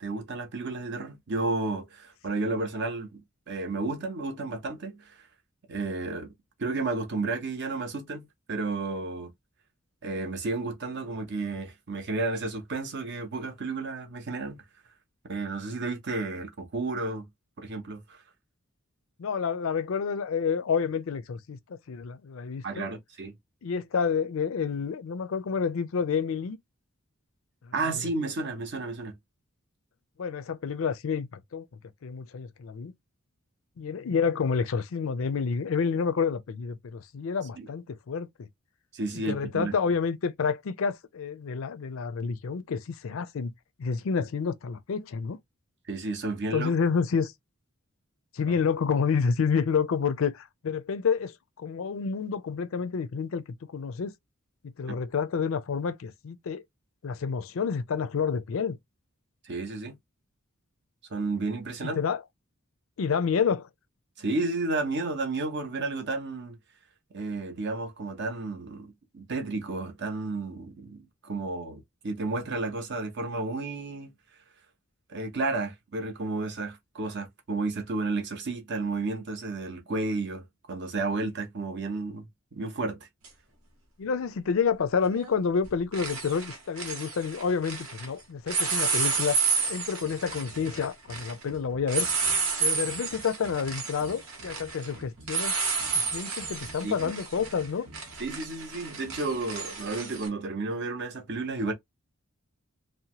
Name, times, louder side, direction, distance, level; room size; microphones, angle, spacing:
voice 1, 0.0-5.2 5.7-6.3 6.6-9.3 10.0-14.6 15.2-17.3 17.6-18.2 22.6-23.4 27.7-29.1 37.6-37.7 38.9-39.7 45.9-46.7 54.9-55.0 59.4-60.0 61.1-62.0 64.2-66.6 67.1-74.1 75.1-83.0 96.8-97.1 98.2-101.7, right 3 dB, 55° right, 0.7 m, -32 dB
voice 2, 19.2-21.6 21.9-22.9 23.6-26.6 30.2-31.7 32.0-32.9 33.8-38.5 39.1-43.5 43.8-45.4 46.5-47.3 48.3-53.4 53.7-54.1 54.8-56.6 57.0-58.8 61.8-62.2 63.0-63.7 84.0-89.4 89.7-92.1 92.6-95.6 96.1-97.9, left 6 dB, 65° left, 0.4 m, -29 dB
sound 1, 83.2-83.3 85.1-85.4 85.6-88.1 88.5-100.3, right 5 dB, 85° right, 1.0 m, -31 dB
2.7 x 2.1 x 2.9 m
head